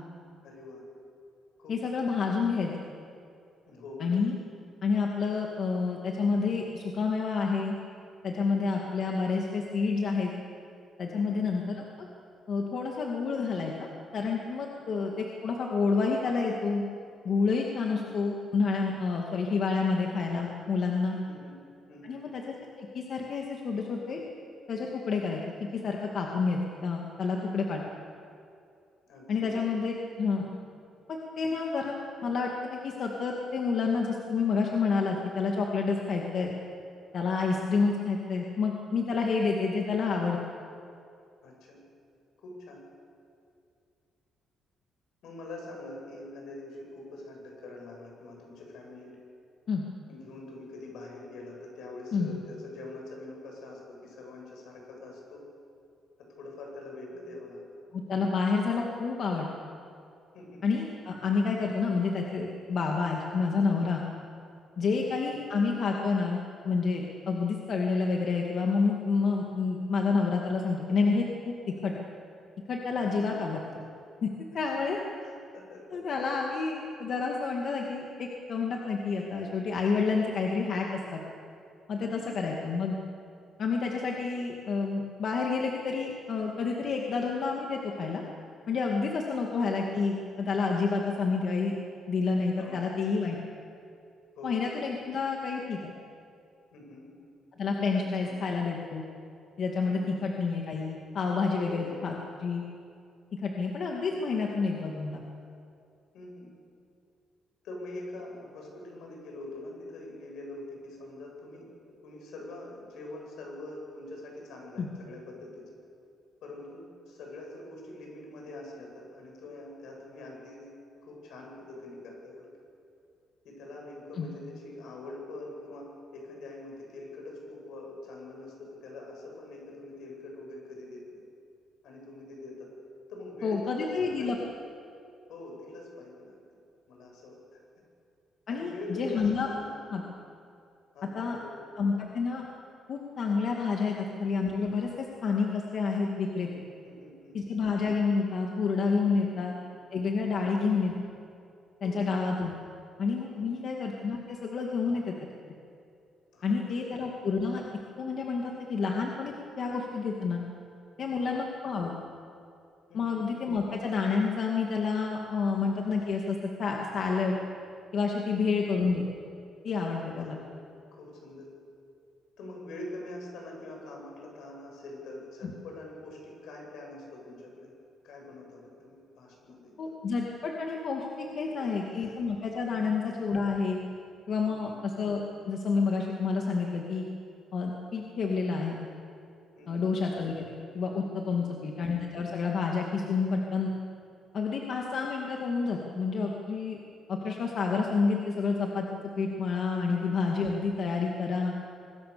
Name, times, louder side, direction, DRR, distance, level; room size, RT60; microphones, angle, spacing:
voice 1, 0.4-0.8 1.6-1.7 3.7-4.1 8.4-8.7 11.1-11.4 14.8-14.9 21.2-21.6 21.9-22.3 29.1-29.6 31.4-31.5 41.4-41.8 42.4-42.8 45.2-49.1 50.1-55.4 56.4-57.6 60.3-60.6 63.3-63.6 64.8-64.9 73.0-73.3 75.2-76.2 81.9-82.3 89.1-89.4 92.6-93.0 94.3-94.6 96.7-97.1 97.9-98.3 99.8-100.1 101.6-102.0 106.1-106.5 107.6-111.6 112.0-115.6 116.4-120.7 121.0-122.5 123.4-131.2 131.8-132.7 133.1-134.5 135.3-136.4 136.9-137.6 138.5-139.8 140.9-141.6 146.8-147.4 149.1-149.4 150.3-150.5 151.8-152.1 153.3-153.6 156.3-156.8 161.0-161.4 162.9-163.1 168.2-168.5 170.1-170.3 171.0-171.5 172.4-177.7 178.0-179.7 181.6-182.1 182.7-182.8 184.4-184.7 189.6-189.9 191.3-191.6, left 2 dB, 80° left, 0 dB, 7.8 m, -44 dB
voice 2, 1.7-2.7 4.0-4.3 4.8-7.8 8.2-10.3 11.0-12.1 12.5-16.8 17.2-21.2 22.0-22.4 22.8-24.2 24.7-25.4 25.7-27.9 29.3-30.5 31.1-32.0 32.2-36.5 37.1-40.4 49.7-49.8 52.1-52.3 57.9-59.5 60.6-64.0 64.8-71.5 71.8-71.9 72.7-73.6 74.2-74.3 74.5-75.0 75.9-80.9 81.1-81.2 81.9-83.0 83.6-88.2 88.7-91.7 92.1-93.4 94.4-95.9 97.6-99.1 99.6-102.1 102.4-102.6 103.4-105.2 114.8-114.9 124.2-124.3 133.4-134.4 138.5-138.7 139.0-139.5 139.9-140.0 141.1-141.4 141.8-142.5 142.9-146.6 147.3-149.5 149.9-150.9 151.8-152.5 153.0-155.1 156.4-157.6 158.0-160.4 161.0-161.9 162.9-167.4 167.9-169.0 169.6-170.4 175.4-175.5 179.8-183.8 184.3-184.7 185.0-187.0 187.5-188.8 189.7-190.4 190.7-193.7 194.3-196.8 197.1-198.9 199.2-201.6, left 4 dB, 50° left, 0 dB, 2.3 m, -29 dB
26.0 x 20.5 x 7.0 m, 2.5 s
cardioid pair, 140°, 0 cm